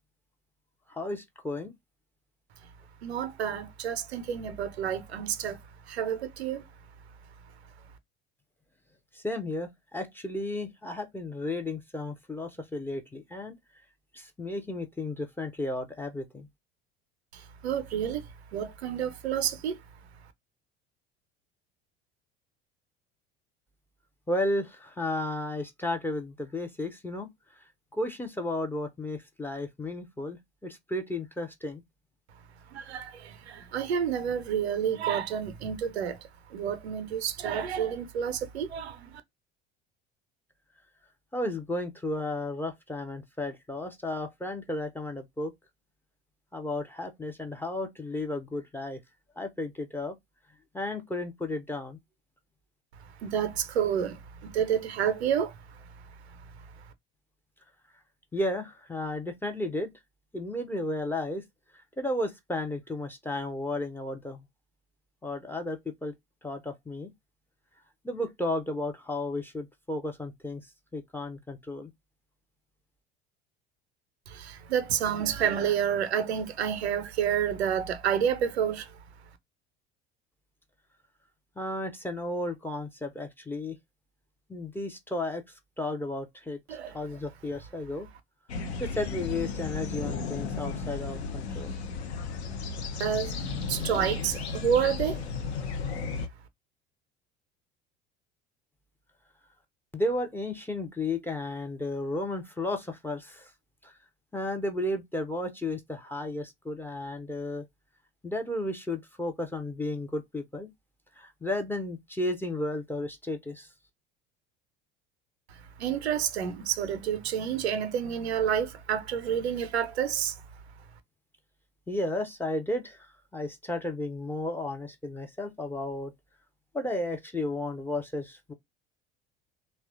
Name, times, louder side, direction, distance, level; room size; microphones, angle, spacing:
voice 1, 0.9-1.7 9.1-13.5 14.1-16.5 24.3-27.3 27.9-31.8 41.3-45.5 46.5-49.0 49.4-50.2 50.7-52.0 58.3-59.9 60.3-61.4 62.0-64.4 65.2-66.1 66.4-67.1 68.0-70.6 70.9-71.9 81.6-83.8 84.5-85.4 85.8-86.6 86.9-88.1 88.8-91.7 99.9-103.5 103.8-103.9 104.3-107.7 108.2-110.7 111.2-113.7 121.9-123.0 123.3-126.1 126.7-128.5, left 1 dB, 5° left, 0.4 m, -33 dB
voice 2, 3.0-5.6 5.9-6.6 17.3-19.8 32.7-36.2 36.5-39.2 53.2-55.5 74.3-78.9 86.7-87.0 93.0-93.4 93.7-95.2 115.8-120.4, right 8 dB, 75° right, 0.5 m, -29 dB
sound 1, 88.5-96.3, left 5 dB, 75° left, 0.5 m, -34 dB
2.8 x 2.1 x 2.4 m
figure-of-eight pair, 65°, 32 cm